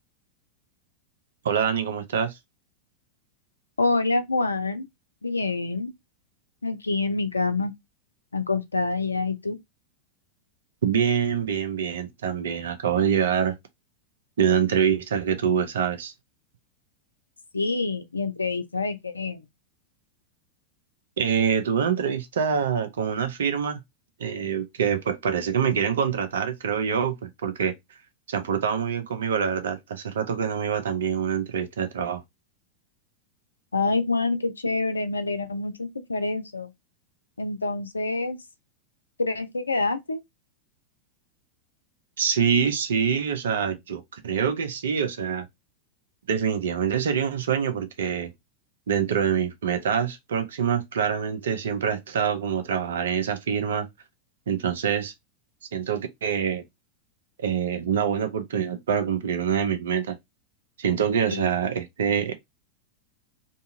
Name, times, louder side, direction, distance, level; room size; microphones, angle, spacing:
voice 1, 1.4-2.3 10.8-13.6 14.4-16.1 21.2-23.8 24.2-27.7 28.3-32.2 42.2-45.5 46.3-48.3 48.9-53.9 54.5-55.1 55.7-56.6 57.4-60.2 60.8-62.3, right 7 dB, 60° right, 0.5 m, -25 dB
voice 2, 3.8-4.9 5.2-5.9 6.6-7.7 8.3-9.6 17.5-19.4 33.7-36.7 37.4-38.4 39.2-40.2 61.3-61.4, left 3 dB, 75° left, 0.4 m, -26 dB
2.6 x 2.4 x 2.6 m
figure-of-eight pair, 90°, 0 cm